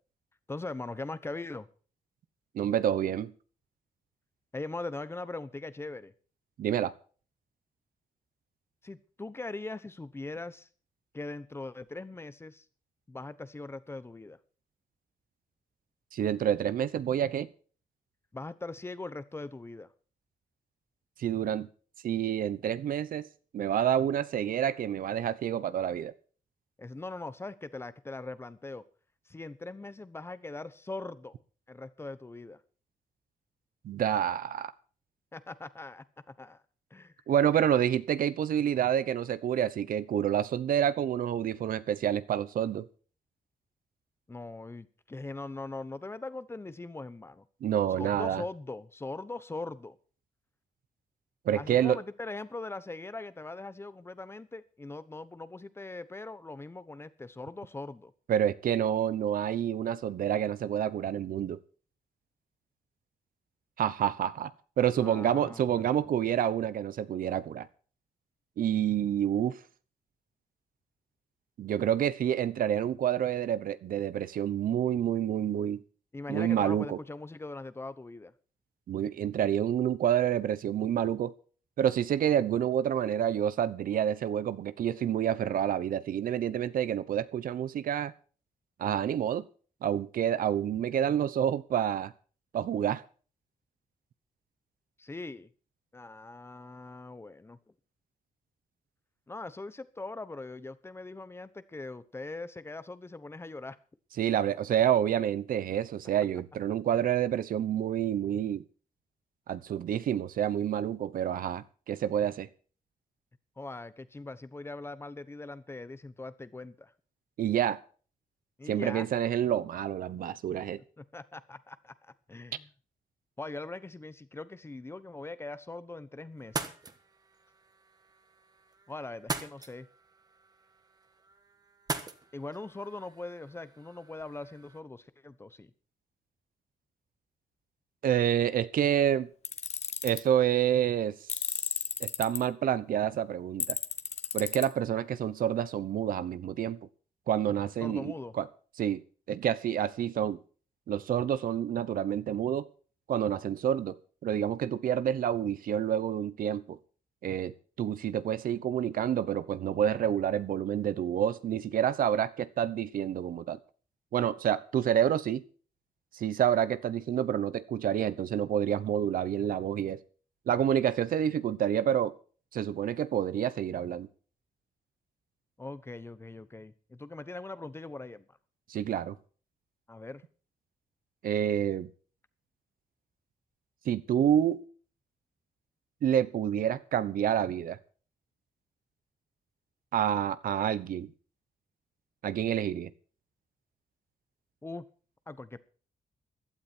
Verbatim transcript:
Entonces, hermano, ¿qué más que ha habido? No, hombre, todo bien. Hey, hermano, te tengo aquí una preguntita chévere. Dímela. Si tú qué harías si supieras que dentro de tres meses vas a estar ciego el resto de tu vida. Si dentro de tres meses voy a qué, Vas a estar ciego el resto de tu vida. si duran, si en tres meses me va a dar una ceguera que me va a dejar ciego para toda la vida. Es- no, no, no, sabes que te la, que te la replanteo. Si en tres meses vas a quedar sordo el resto de tu vida. Da. Bueno, pero no dijiste que hay posibilidad de que no se cure, así que curo la sordera con unos audífonos especiales para los sordos. No, y que no, no, no, no te metas con tecnicismos, hermano. No, Sordo, nada. sordo, sordo, sordo. Pero es Así que como lo- metiste el ejemplo de la ceguera que te va a dejar ciego completamente y no, no, no pusiste pero, lo mismo con este, sordo, sordo. pero es que no, no hay una sordera que no se pueda curar en el mundo. Ja, ja, ja, ja. Pero supongamos, Ah, supongamos que hubiera una que no se pudiera curar. Y uff, yo creo que sí entraría en un cuadro de, depre- de depresión muy, muy, muy, muy, muy imagina que no vas a poder maluco. escuchar música durante toda tu vida. Muy, entraría en un cuadro de depresión muy maluco. Pero sí sé que de alguna u otra manera yo saldría de ese hueco porque es que yo estoy muy aferrado a la vida. Así que independientemente de que no pueda escuchar música, ajá, ni modo. Aún, qued- aún me quedan los ojos para jugar. Sí. Ah, bueno. No, eso dice tú ahora, pero yo- ya usted me dijo a mí antes que usted se queda sordo y se pone a llorar. Sí, la, bre- o sea, obviamente es eso. O sea, yo entro en un cuadro de depresión muy, muy absurdísimo, o sea, muy maluco, pero ajá, ¿qué se puede hacer? Joder, qué chimba, así podría hablar mal de ti delante de ti sin tú darte cuenta. Y ya, Y siempre ya. piensan es en lo malo, las basuras. eh. Joder, yo la verdad es que si, bien- si creo que si digo que me voy a quedar sordo en tres meses, joder, la verdad es que no sé. Igual un sordo no puede, o sea, que uno no puede hablar siendo sordo, ¿cierto? Sí. Eh, es que eso es, está mal planteada esa pregunta, pero es que las personas que son sordas son mudas al mismo tiempo. Cuando nacen, Sordomudo. cua- sí, es que así, así son. Los sordos son naturalmente mudos cuando nacen sordos, pero digamos que tú pierdes la audición luego de un tiempo. Eh, tú sí te puedes seguir comunicando, pero pues no puedes regular el volumen de tu voz, ni siquiera sabrás qué estás diciendo como tal. Bueno, o sea, tu cerebro sí, sí sabrá qué estás diciendo, pero no te escucharías, entonces no podrías modular bien la voz y eso. La comunicación se dificultaría, pero se supone que podría seguir hablando. Ok, ok, ok. ¿Y tú que me tienes alguna preguntita por ahí, hermano? Sí, claro. A ver. Eh, si tú le pudieras cambiar la vida a, a alguien, ¿a quién elegirías? Uh, a cualquier.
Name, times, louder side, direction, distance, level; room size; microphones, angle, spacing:
voice 1, 0.5-1.7 4.5-6.1 8.8-10.7 11.1-12.6 13.1-14.4 18.3-19.9 26.8-28.8 29.3-31.4 31.7-32.6 35.3-36.0 36.4-36.6 36.9-37.1 44.3-47.5 48.0-50.0 51.6-58.1 64.9-66.0 76.1-78.3 95.0-95.5 95.9-97.6 99.3-103.8 106.9-107.0 113.6-116.9 118.6-119.1 120.7-122.7 123.4-126.7 128.9-129.9 132.3-135.7 147.8-148.4 175.6-178.4 179.9-180.2 194.6-194.8 195.3-195.6, left 2 dB, 15° left, 1.0 m, -41 dB
voice 2, 2.5-3.3 6.6-6.9 16.1-17.5 21.2-21.7 22.0-23.3 23.5-26.1 33.8-34.7 37.3-42.9 47.6-48.4 51.4-52.0 58.3-61.6 63.8-64.5 64.8-67.7 68.6-69.6 71.6-75.8 76.3-77.0 78.9-81.3 81.8-88.1 88.8-89.4 89.8-92.1 92.5-93.0 104.2-108.6 109.5-112.5 117.4-117.8 118.7-120.8 138.0-139.3 140.0-141.2 142.0-143.8 144.3-146.8 147.3-148.5 148.8-149.0 149.3-150.4 150.9-152.7 153.1-154.0 154.2-156.8 157.2-163.6 164.1-165.4 166.1-170.0 170.5-172.1 172.5-174.1 178.7-179.2 181.2-181.9 183.8-184.6 186.0-187.8 189.9-191.1 192.2-192.9, right 10 dB, 80° right, 1.0 m, -28 dB
sound 1, 126.4-134.8, right 4 dB, 25° right, 1.5 m, -42 dB
Tools, 139.5-140.2 141.3-142.4 143.6-144.7, left 7 dB, 50° left, 1.3 m, -33 dB
16.0 x 12.0 x 4.4 m
wide cardioid pair, 150°, 14 cm